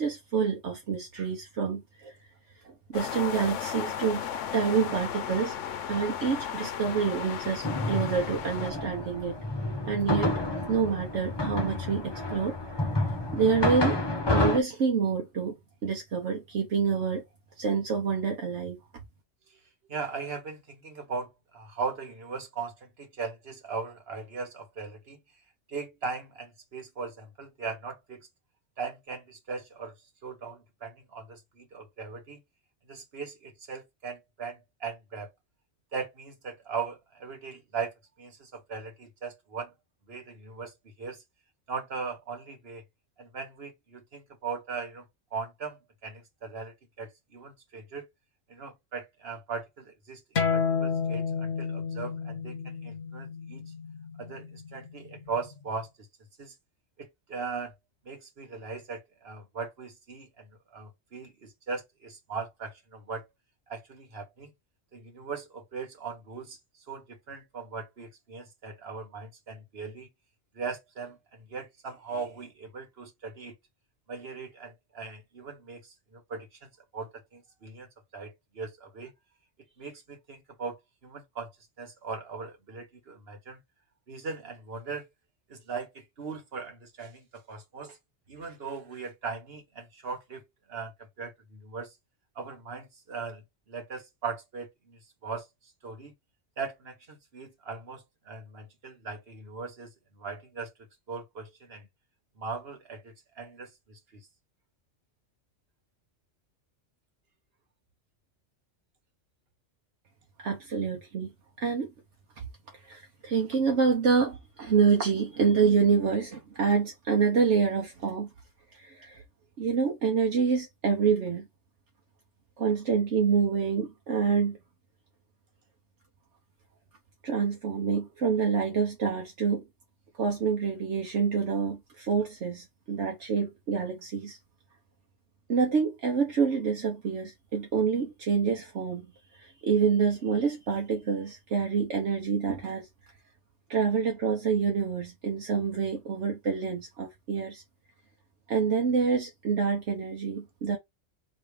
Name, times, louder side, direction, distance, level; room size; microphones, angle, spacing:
voice 1, 0.0-2.1 2.6-4.2 4.5-5.6 5.9-9.4 9.9-10.4 10.7-14.0 14.3-15.5 15.8-17.2 17.6-18.8 110.4-111.3 111.6-111.9 112.4-112.5 112.8-118.3 118.7-119.2 119.6-121.5 122.6-124.6 127.2-129.6 130.2-134.4 135.5-139.1 139.4-142.9 143.7-147.6 148.5-150.8, right 6 dB, 75° right, 1.2 m, -27 dB
sound 1, 2.9-8.7, left 9 dB, 80° left, 1.0 m, -35 dB
sound 2, 7.6-14.6, left 2 dB, 25° left, 0.9 m, -29 dB
voice 2, 19.9-25.2 25.7-28.3 28.8-29.9 30.2-32.4 32.9-35.3 35.9-37.9 38.2-39.7 40.1-41.2 41.7-42.8 43.2-45.0 45.3-48.0 48.5-53.7 54.2-55.9 56.4-56.5 57.0-57.7 58.0-60.5 60.7-63.2 63.7-64.5 64.9-66.6 66.9-70.1 70.5-73.5 74.1-77.9 78.1-79.1 79.8-80.8 81.0-81.5 81.8-83.6 84.1-85.1 85.5-88.0 88.3-90.4 90.7-90.9 91.2-91.9 92.3-95.5 95.8-96.1 96.6-99.9 100.2-100.7 101.1-101.9 102.4-104.3, right 5 dB, 55° right, 1.6 m, -39 dB
sound 3, 50.4-55.5, left 5 dB, 60° left, 1.4 m, -31 dB
3.4 x 3.1 x 4.8 m
omnidirectional pair, 1.2 m